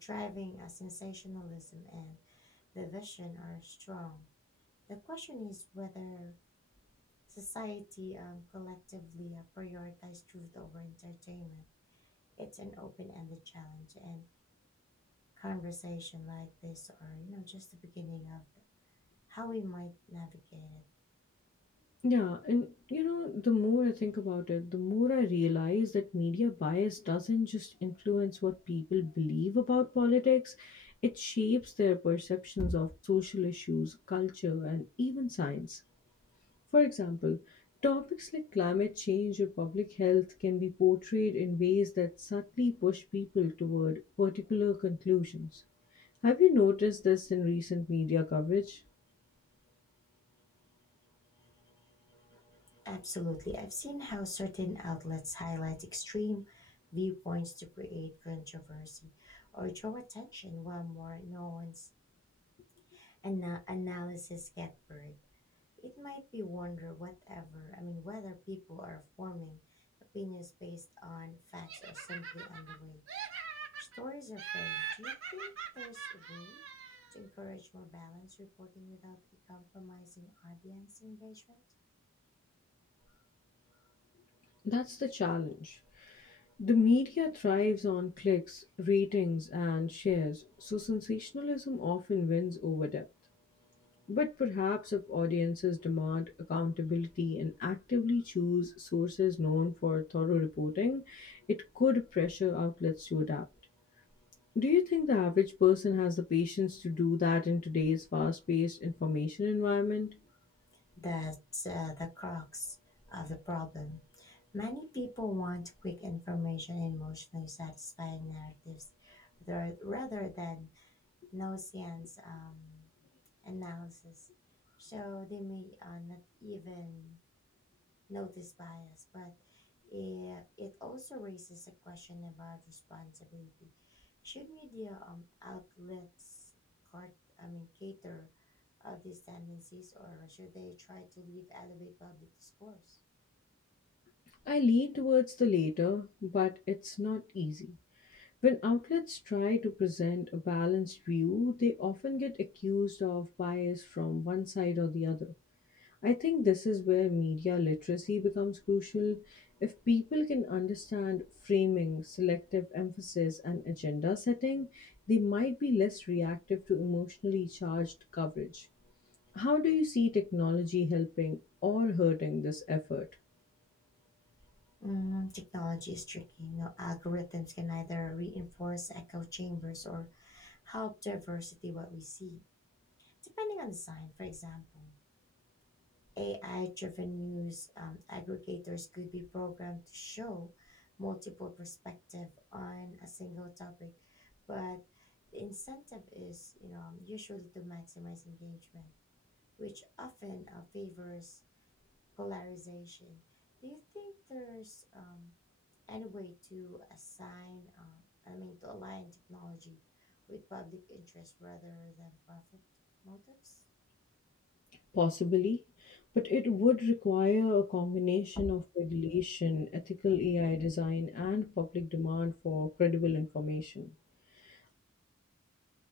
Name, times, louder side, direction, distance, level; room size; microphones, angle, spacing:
voice 1, 0.0-2.2 2.7-4.3 4.9-6.3 7.5-11.6 12.4-14.2 15.4-17.6 18.0-18.4 19.3-20.8 32.6-32.7 52.1-52.4 52.8-59.0 59.2-61.7 62.9-65.1 66.0-69.6 70.1-73.0 73.8-76.6 77.1-79.2 79.5-81.6 111.0-112.7 113.1-120.7 121.3-122.9 123.4-124.1 124.8-127.2 128.1-129.3 129.9-131.6 131.9-133.5 134.2-136.0 136.9-137.1 137.4-138.3 138.8-142.2 142.6-142.8 174.8-182.4 183.4-184.9 186.2-190.5 191.0-193.9 194.5-194.8 195.3-198.9 199.6-199.7 200.0-201.3 202.2-203.2 203.6-205.3 205.9-206.8 207.2-208.0 208.3-209.8 210.3-212.4 213.0-213.4 218.4-218.5, left 2 dB, 20° left, 0.8 m, -43 dB
voice 2, 22.0-35.8 36.7-45.6 45.9-48.8 84.6-93.1 94.1-103.4 104.6-110.2 144.5-147.7 148.1-155.3 155.8-168.7 169.3-173.1 214.9-223.9 224.3-224.7, left 6 dB, 45° left, 0.3 m, -31 dB
Laughter, 71.7-72.8 73.1-74.0 74.4-77.1, right 7 dB, 80° right, 0.5 m, -42 dB
2.1 x 2.1 x 2.9 m
head